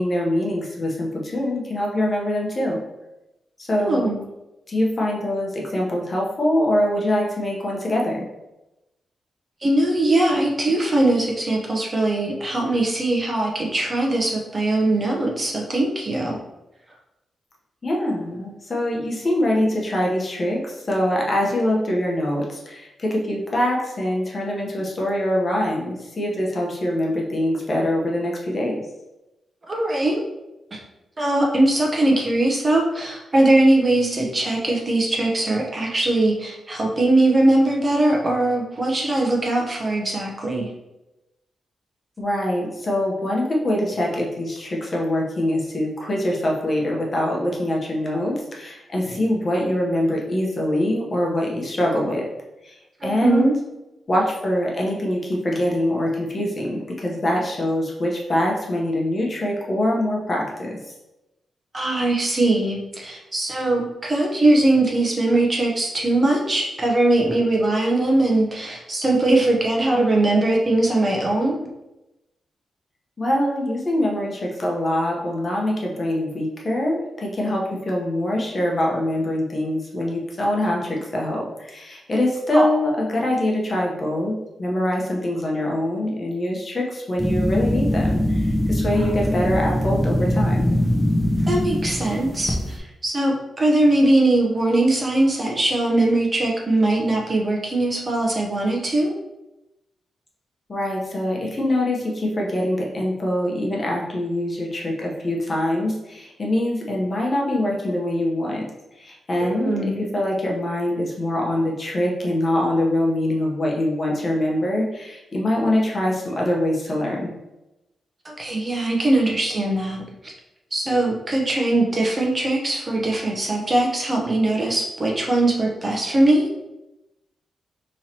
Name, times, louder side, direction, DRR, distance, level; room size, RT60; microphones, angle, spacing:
voice 1, 0.0-2.8 3.7-4.1 4.7-8.2 17.8-28.8 42.2-52.3 52.6-53.5 54.1-60.8 73.2-90.8 100.7-108.6 109.0-117.3, left 1 dB, 35° left, -2 dB, 1.0 m, -24 dB
voice 2, 3.8-4.2 9.6-16.4 29.7-30.2 30.7-30.8 31.2-40.7 53.0-53.6 61.7-71.7 82.5-82.7 91.5-99.1 109.4-110.0 118.2-120.3 120.7-126.5, right 2 dB, 30° right, -1 dB, 0.8 m, -21 dB
sound 1, 87.2-92.8, left 1 dB, 5° left, 0.8 m, -22 dB
5.5 x 3.1 x 2.9 m, 0.97 s
wide cardioid pair, 115°, 0 cm